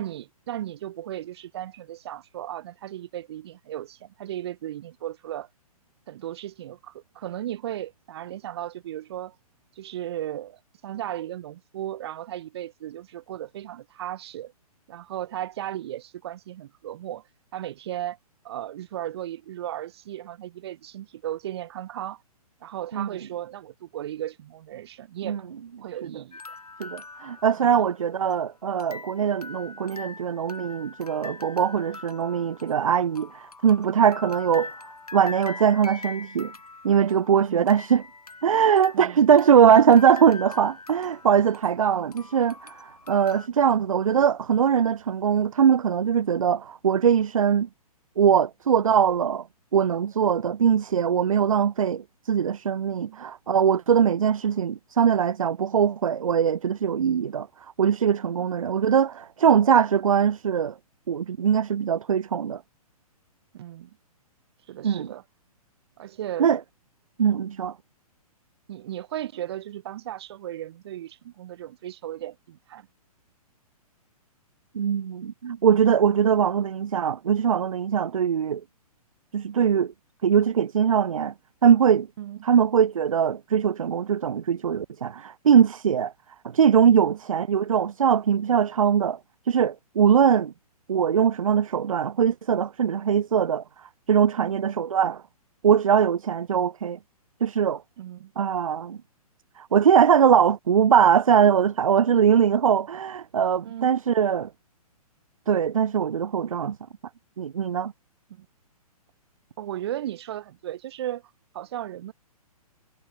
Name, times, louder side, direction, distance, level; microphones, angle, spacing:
voice 1, 0.0-5.5 6.1-9.3 9.8-14.5 14.9-17.2 17.5-18.2 18.4-22.2 22.6-25.4 25.8-26.4 27.6-27.8 37.3-37.8 38.9-39.2 41.9-42.1 52.9-53.2 58.4-58.7 63.5-64.0 64.7-65.2 66.0-66.5 68.7-72.9 82.2-82.5 87.0-87.2 94.4-94.6 98.0-98.3 103.6-103.9 108.3-108.5 109.6-111.2 111.5-112.1, right 12 dB, 40° right, 2.3 m, -36 dB
sound 1, 26.3-28.3 28.8-43.5, left 3 dB, 75° left, 7.3 m, -43 dB
voice 2, 26.8-36.5 36.8-38.0 38.4-47.7 48.2-49.5 49.7-57.5 57.8-60.7 61.1-62.6 64.8-65.1 66.4-66.6 67.2-67.7 74.7-78.6 79.3-79.9 80.2-81.3 81.6-82.1 82.4-86.1 86.4-89.2 89.5-90.5 90.9-93.6 94.1-95.2 95.6-97.0 97.4-97.8 98.4-99.0 99.6-104.5 105.5-106.8 107.4-107.9, right 8 dB, 60° right, 0.6 m, -21 dB
figure-of-eight pair, 120°, 20 cm